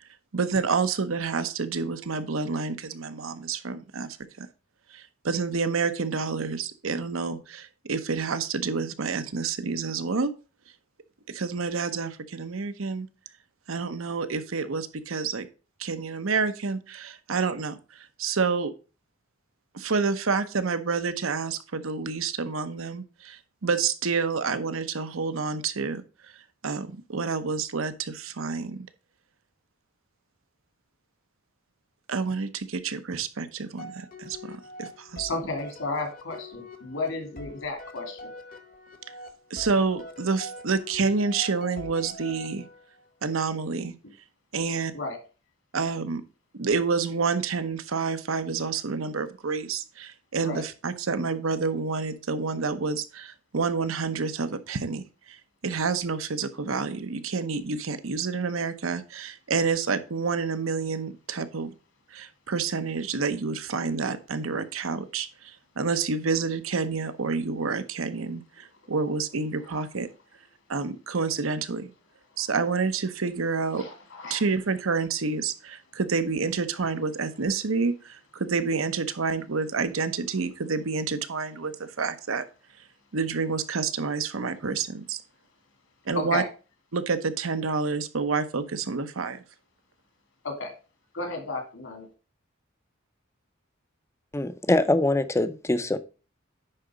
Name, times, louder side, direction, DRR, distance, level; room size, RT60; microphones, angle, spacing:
voice 1, 0.3-4.5 4.9-10.3 11.3-13.1 13.7-15.5 15.8-18.7 19.7-26.0 26.6-28.9 32.1-35.3 39.5-42.7 43.2-43.9 44.5-44.9 45.7-46.2 46.6-55.4 55.6-61.7 62.1-70.1 70.7-71.9 72.4-73.8 74.3-82.4 83.1-85.2 86.1-86.4 86.9-89.4, right 4 dB, 75° right, 11 dB, 0.8 m, -28 dB
sound 1, 33.8-43.1, left 1 dB, 45° left, 1.1 m, -43 dB
voice 2, 35.3-38.3 44.9-45.2 50.4-50.6 73.8-74.4 86.1-86.4 90.4-90.7 91.1-92.1, left 3 dB, 75° left, 4 dB, 2.7 m, -33 dB
voice 3, 94.3-96.0, left 2 dB, 15° left, 11 dB, 0.5 m, -23 dB
10.0 x 3.9 x 5.0 m, 0.35 s
head